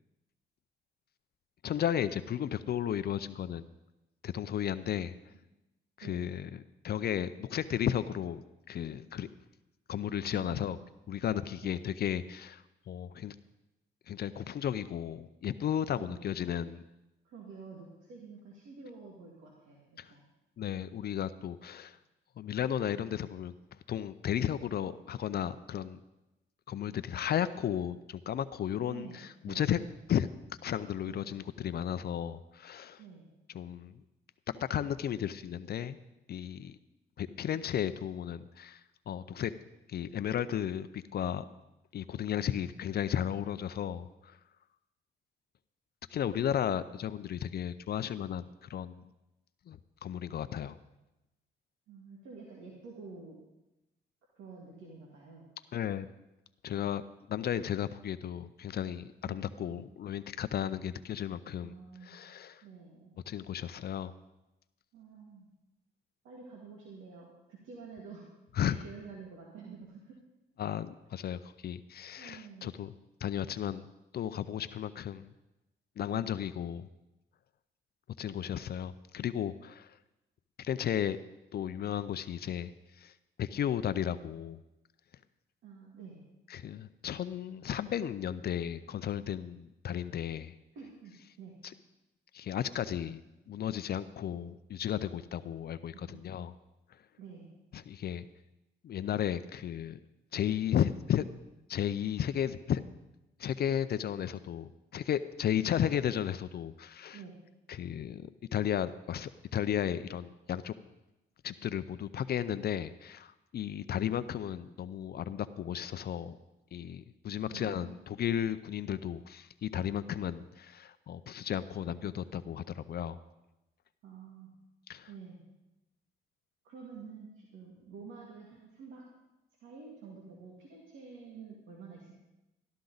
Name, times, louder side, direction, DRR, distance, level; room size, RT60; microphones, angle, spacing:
voice 1, 1.6-3.7 4.2-5.1 6.0-8.4 8.7-9.3 9.9-10.8 11.1-13.4 14.1-16.8 20.0-20.1 20.6-22.0 22.4-23.5 23.9-26.0 26.7-29.8 30.1-30.3 30.6-33.0 33.5-33.9 34.6-36.0 36.3-36.8 37.2-38.8 39.1-39.5 39.9-41.4 41.9-44.4 46.1-49.0 49.7-50.8 55.7-56.1 56.6-57.0 57.3-61.7 62.0-62.6 63.3-64.1 68.6-68.7 70.6-72.9 73.2-73.9 74.1-75.3 76.0-76.9 78.2-79.9 80.6-81.2 81.5-82.7 83.0-83.1 83.4-84.6 86.5-90.5 92.3-93.2 93.5-96.5 97.7-98.2 98.8-100.0 100.3-101.2 101.7-102.8 103.4-107.2 107.7-110.7 111.4-116.4 116.7-123.2 124.9-125.1, left 9 dB, 55° left, 13 dB, 0.5 m, -34 dB
voice 2, 10.3-10.6 11.6-11.8 16.0-16.3 17.2-20.2 28.9-30.0 31.0-31.3 33.0-33.3 51.9-53.4 54.4-55.5 59.2-59.9 61.6-62.2 62.6-63.1 64.9-65.5 66.2-68.3 68.6-70.2 72.2-72.7 76.0-76.4 78.2-78.4 85.6-86.2 90.8-91.6 95.9-96.2 97.2-97.5 105.6-105.7 107.1-107.4 114.2-114.3 117.5-118.0 124.0-124.5 125.1-125.4 126.6-129.0 129.6-132.1, right 5 dB, 85° right, -2 dB, 2.1 m, -49 dB
13.0 x 12.5 x 4.0 m, 0.97 s
cardioid pair, 90°, 20 cm